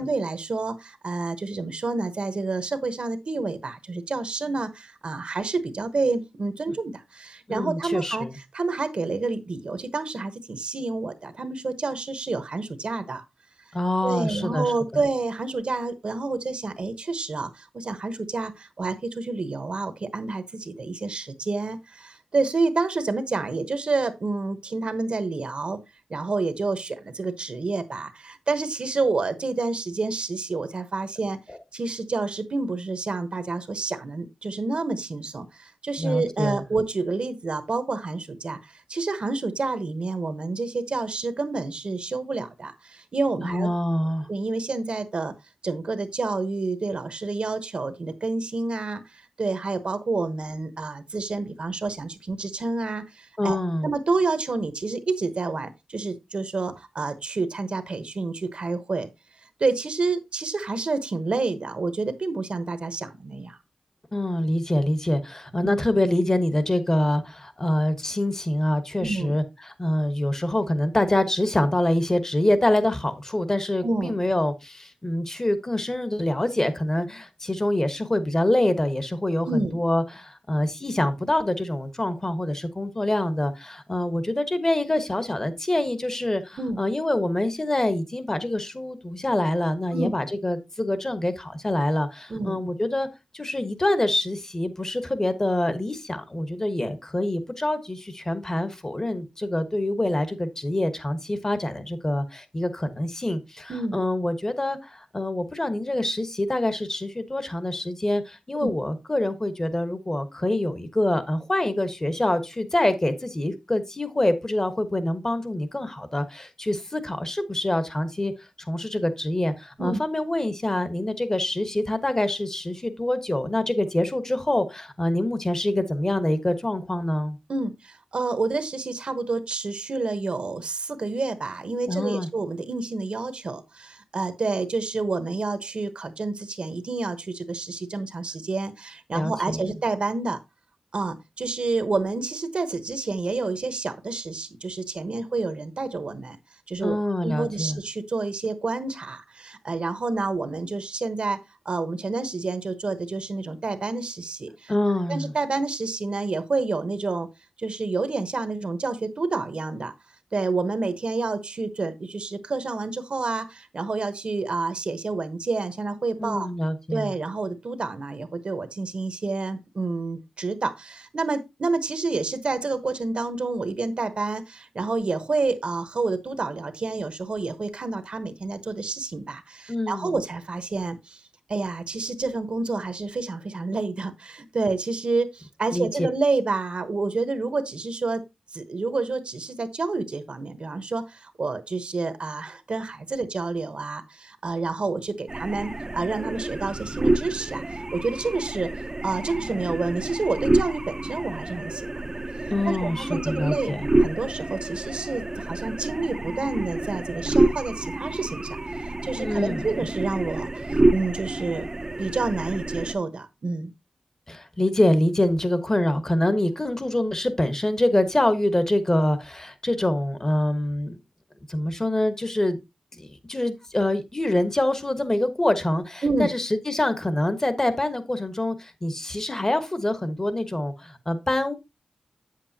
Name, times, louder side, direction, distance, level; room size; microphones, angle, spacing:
voice 1, 0.0-8.3 8.5-13.2 14.0-25.8 26.1-31.4 31.7-43.7 44.3-45.3 45.6-53.6 53.8-59.1 59.6-63.6 65.6-65.7 69.0-69.3 73.8-74.2 79.4-79.8 86.6-86.8 89.9-90.1 92.3-92.6 103.7-104.0 108.6-108.7 119.8-120.0 127.5-140.4 140.9-146.4 146.7-147.0 147.2-151.4 151.6-154.7 155.1-157.3 157.6-159.9 160.3-166.5 166.9-181.2 181.5-188.2 188.5-198.7 199.0-202.2 202.6-211.7 212.0-213.7 226.0-226.3, right 3 dB, 60° right, 1.0 m, -29 dB
voice 2, 7.5-8.4 13.7-14.7 31.5-31.6 36.0-36.6 43.4-44.3 53.4-53.9 64.1-93.1 93.3-127.4 131.9-132.3 139.1-139.8 146.8-147.8 154.7-155.3 166.2-167.1 179.7-180.1 185.7-186.1 202.5-203.8 209.2-209.7 214.3-221.0 221.5-222.6 222.9-231.5, left 1 dB, 25° left, 1.2 m, -25 dB
sound 1, 195.3-212.9, right 2 dB, 30° right, 0.6 m, -28 dB
8.1 x 7.6 x 2.7 m
wide cardioid pair, 65°, 2 cm